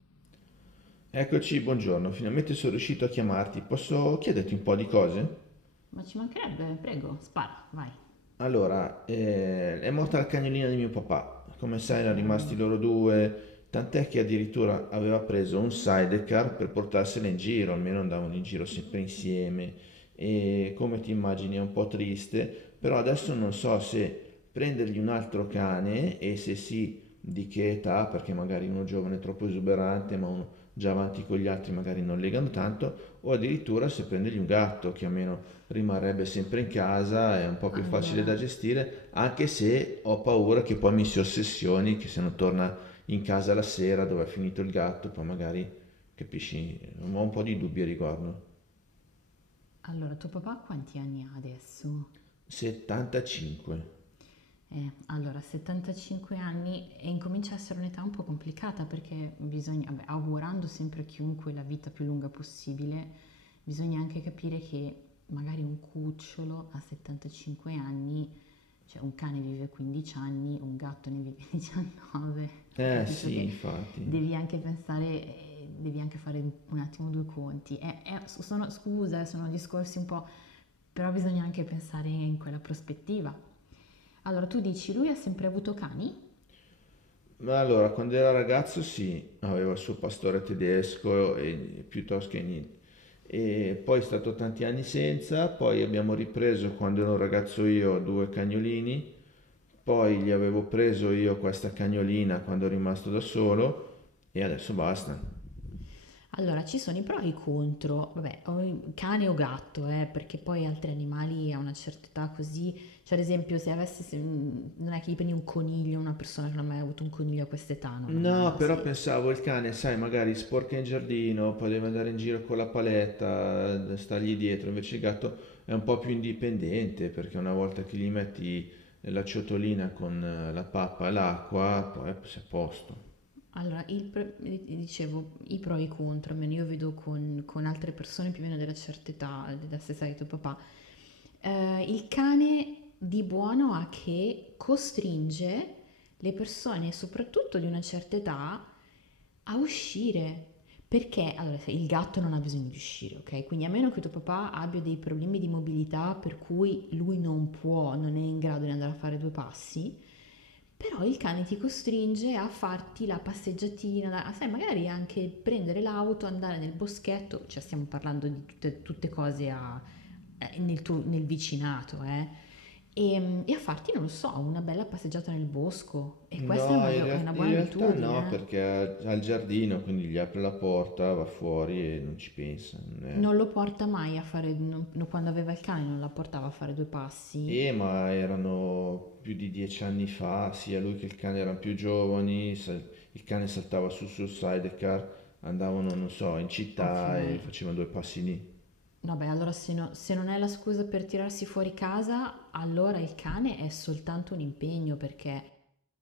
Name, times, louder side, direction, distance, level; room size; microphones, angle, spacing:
voice 1, 1.1-5.3 8.4-24.2 24.5-27.0 27.2-45.7 46.2-48.4 52.5-53.9 72.7-74.2 87.4-99.1 99.9-103.9 104.3-105.3 118.1-133.0 176.4-183.3 187.5-198.4, left 2 dB, 35° left, 1.5 m, -29 dB
voice 2, 5.9-8.0 11.9-12.6 16.9-17.1 37.1-37.2 37.7-38.4 49.8-52.1 54.7-63.1 63.7-64.9 65.3-68.3 68.9-72.6 72.8-80.6 81.0-83.4 84.2-86.2 105.9-119.1 133.5-142.8 143.0-145.7 146.2-148.7 149.5-150.4 150.9-160.5 160.8-178.4 183.1-187.6 189.3-189.4 196.8-197.5 199.0-205.5, left 2 dB, 80° left, 1.1 m, -32 dB
28.0 x 28.0 x 7.2 m
head